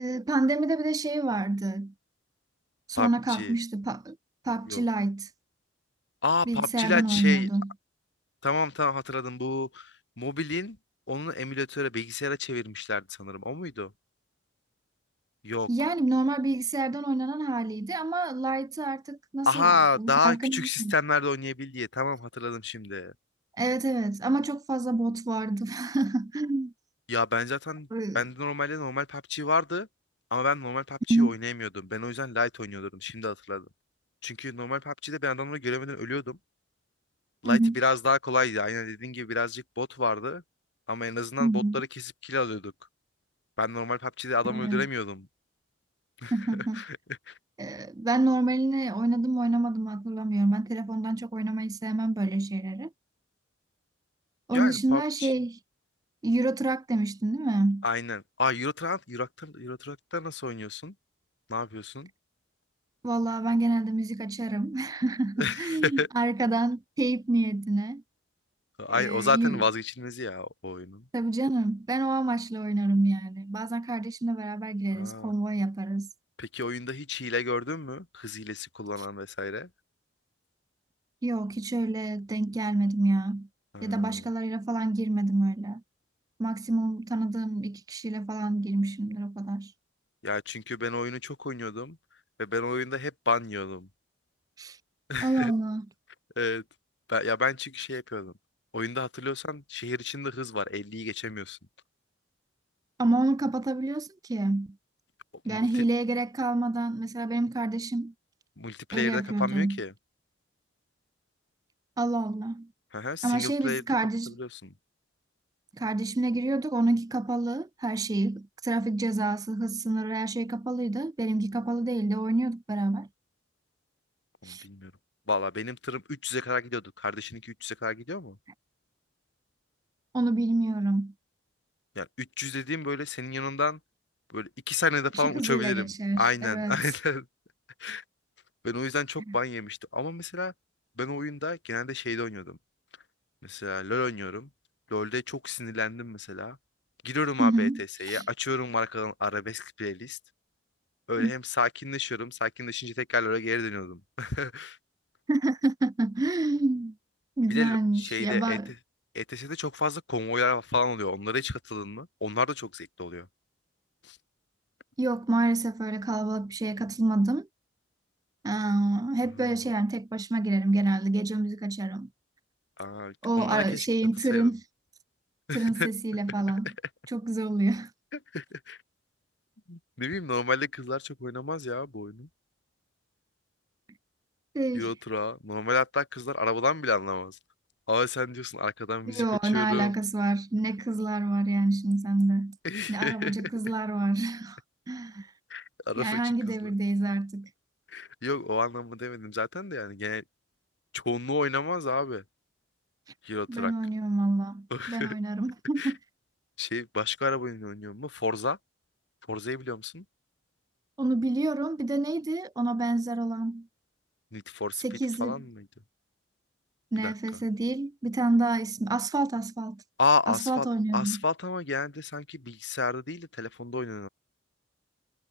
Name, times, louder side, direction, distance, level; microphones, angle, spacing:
voice 1, 0.0-1.9 2.9-4.2 4.4-5.3 6.5-7.7 15.7-19.7 20.0-20.9 23.6-26.7 27.9-28.2 31.1-31.3 37.4-37.8 41.4-41.8 44.5-44.9 46.3-46.8 47.6-52.9 54.5-55.6 56.2-57.8 63.0-68.0 68.9-69.6 71.1-76.1 79.0-79.1 81.2-83.5 83.8-85.8 86.4-89.7 94.6-94.8 95.2-95.9 103.0-104.7 105.5-108.1 108.9-109.8 112.0-112.7 113.2-114.4 115.8-123.1 124.4-124.6 130.1-131.1 135.1-136.8 139.3-139.4 147.4-148.2 151.2-151.3 155.3-156.9 157.4-158.7 165.0-167.5 168.4-172.1 173.2-174.6 175.5-176.7 177.1-177.9 184.5-184.9 189.1-192.6 192.9-194.6 194.9-195.3 196.0-197.5 203.5-206.0 211.0-213.7 214.8-215.4 216.9-219.8 220.3-221.2, right 2 dB, 20° right, 0.3 m, -27 dB
voice 2, 3.0-3.5 4.7-4.8 6.2-7.5 8.4-10.8 11.1-13.9 15.4-15.7 19.5-23.1 27.1-27.9 28.1-29.9 30.3-33.7 34.2-36.4 37.4-40.4 40.9-42.7 43.6-45.3 46.2-47.0 47.3-47.4 54.5-55.3 57.8-60.9 61.5-62.1 65.4-66.1 68.8-71.0 74.9-75.3 76.4-79.7 83.7-84.2 90.2-92.0 92.4-93.9 95.1-95.5 96.4-96.6 97.1-98.3 98.7-101.6 105.5-105.8 108.6-109.9 112.9-113.8 114.3-114.7 124.4-124.9 125.3-128.4 132.0-133.8 134.3-135.9 136.2-137.3 137.8-138.0 138.6-140.5 141.0-142.6 143.4-144.5 144.9-146.6 147.0-150.2 151.1-154.8 157.5-158.6 159.1-163.3 164.1-164.2 169.4-169.6 172.8-173.9 174.3-174.5 175.5-175.9 178.3-178.8 179.7-182.3 184.7-187.4 187.9-189.9 192.6-193.5 195.5-196.5 197.9-200.2 200.9-202.2 203.2-203.7 204.7-205.2 205.8-205.9 206.6-208.6 209.3-210.0 214.3-214.8 215.2-215.7 217.0-217.1 220.0-220.7 220.9-224.1, left 4 dB, 70° left, 2.0 m, -30 dB
head